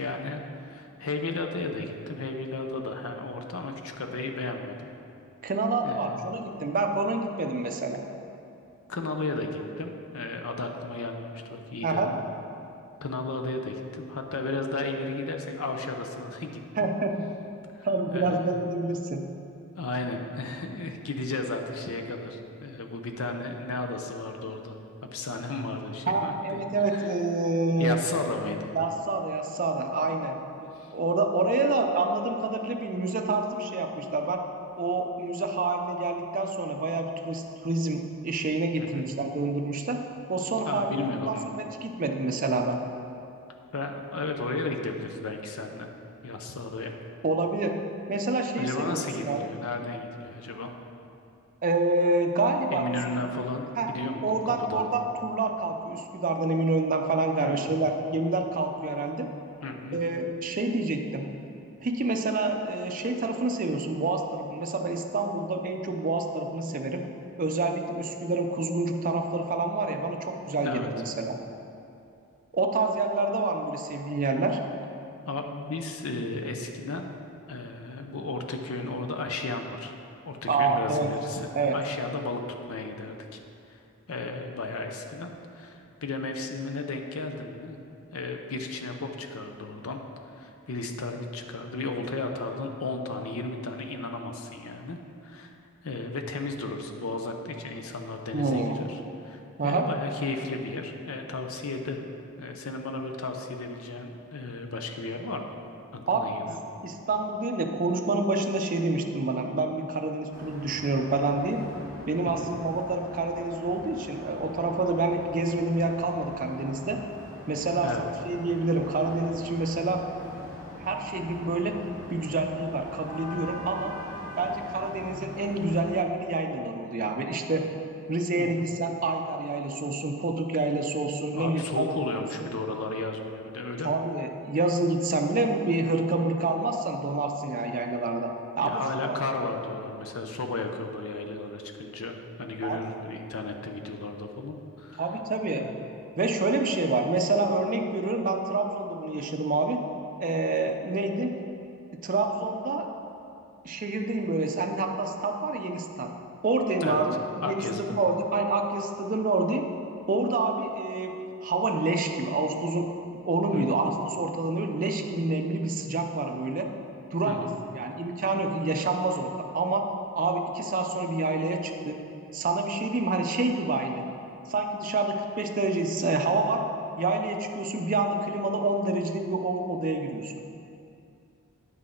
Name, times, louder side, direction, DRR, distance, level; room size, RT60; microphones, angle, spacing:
voice 1, 0.0-4.9 5.8-6.4 8.9-12.2 13.0-16.9 17.8-18.4 19.8-24.8 25.0-27.1 27.8-28.7 30.1-30.2 30.8-30.9 38.8-39.0 40.6-41.5 43.7-45.9 46.2-47.0 48.6-50.7 52.7-54.9 57.4-57.8 59.6-60.0 70.6-70.9 75.3-77.1 77.5-79.9 80.2-82.4 82.7-83.4 83.7-83.8 84.1-87.8 88.1-90.0 90.4-95.5 95.8-102.1 102.4-105.5 105.9-106.6 112.2-112.5 117.8-118.1 128.3-128.5 131.3-133.9 138.6-145.1 145.5-145.7 156.8-157.1 157.4-158.0 163.5-163.9 167.2-167.6, left 3 dB, 85° left, 5 dB, 0.7 m, -34 dB
voice 2, 5.4-8.0 11.8-12.1 16.8-17.1 17.8-19.2 26.1-28.0 28.7-34.4 34.8-40.0 40.3-42.8 47.2-47.8 48.1-49.5 51.6-53.0 53.8-53.9 54.2-59.3 59.9-61.3 61.8-67.0 67.4-71.4 72.5-74.6 80.5-81.1 81.6-81.8 98.3-98.8 99.6-99.9 106.1-106.3 106.8-111.6 112.1-117.0 117.5-120.0 120.8-121.8 122.1-124.0 124.4-127.7 128.1-132.2 133.8-138.3 138.6-139.2 142.6-142.8 145.0-145.6 146.2-149.8 150.2-151.4 152.0-152.9 153.6-156.1 156.4-157.1 157.4-159.7 160.1-161.1 161.4-163.0 163.3-166.7 167.1-169.9 170.1-172.0 172.3-174.1 174.5-176.6 177.0-180.4, right 3 dB, 40° right, 5 dB, 0.5 m, -27 dB
sound 1, 110.3-126.0, left 1 dB, 45° left, 1.8 m, -43 dB
9.5 x 5.9 x 3.8 m, 2.6 s
head